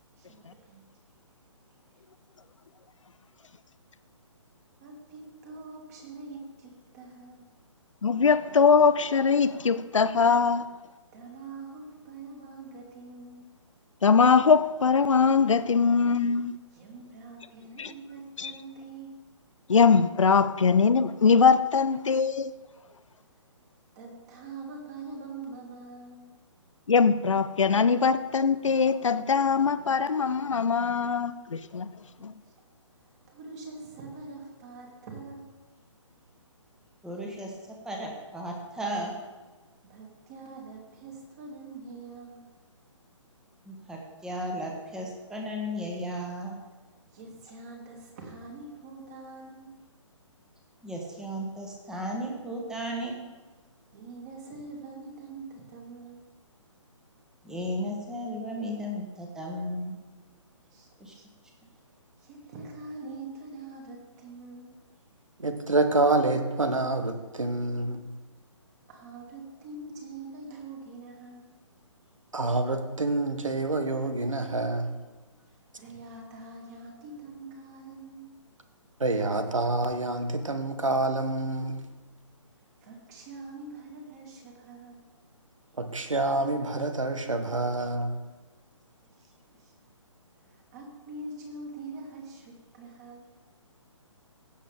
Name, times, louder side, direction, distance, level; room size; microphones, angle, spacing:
voice 1, 0.2-0.9 4.8-7.5 11.1-13.5 16.7-19.2 23.3-23.4 23.9-26.3 32.2-32.3 33.0-35.5 39.8-42.5 47.1-49.7 53.9-56.2 60.6-61.2 62.2-64.8 68.9-71.6 75.5-78.3 82.6-85.0 89.2-89.7 90.4-93.2, right 3 dB, 30° right, 2.6 m, -44 dB
voice 2, 8.0-10.7 14.0-16.5 17.8-17.9 18.4-18.5 19.7-22.5 26.9-31.9 32.2-32.3, left 5 dB, 70° left, 0.5 m, -22 dB
voice 3, 37.0-37.5 37.8-39.1 43.6-46.6 50.8-53.2 57.4-59.9 61.0-61.1, equal, 5° right, 1.4 m, -34 dB
voice 4, 65.4-68.0 72.3-74.9 79.0-81.8 85.8-88.1, right 2 dB, 75° right, 1.4 m, -27 dB
16.0 x 7.4 x 3.7 m
figure-of-eight pair, 135°, 17 cm